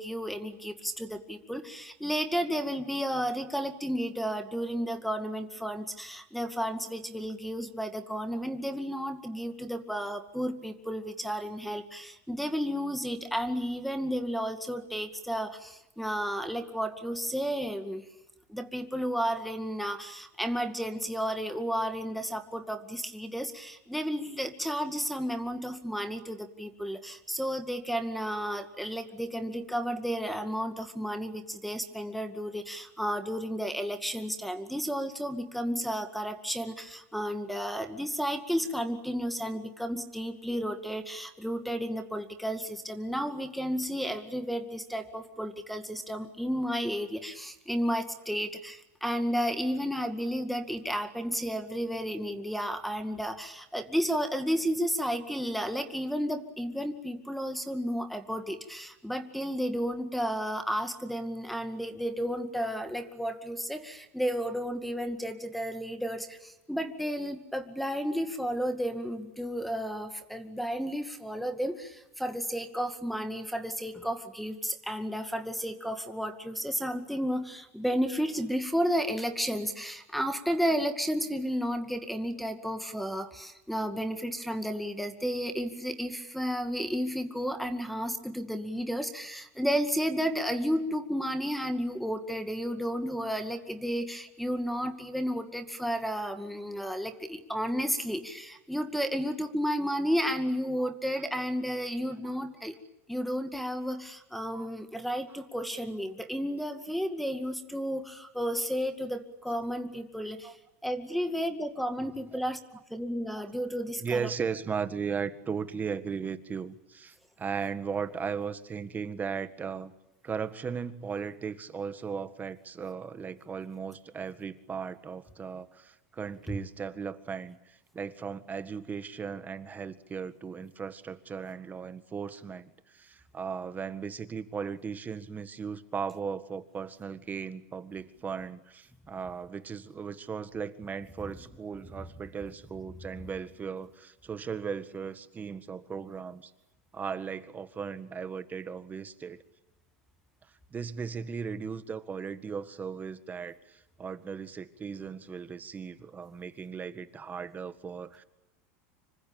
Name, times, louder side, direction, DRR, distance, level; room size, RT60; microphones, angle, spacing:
voice 1, 0.0-18.0 18.5-102.8 103.1-110.6 110.8-112.6 112.9-114.3, equal, ahead, 9 dB, 2.2 m, -32 dB
voice 2, 100.8-101.2 102.2-102.4 104.5-104.7 105.3-105.4 110.4-110.6 112.3-112.4 112.7-112.8 113.4-113.5 114.0-119.9 120.2-146.5 146.9-149.4 150.7-158.2, right 6 dB, 20° right, 12 dB, 1.8 m, -37 dB
26.0 x 25.0 x 8.8 m, 0.86 s
supercardioid pair, 130°, 8 cm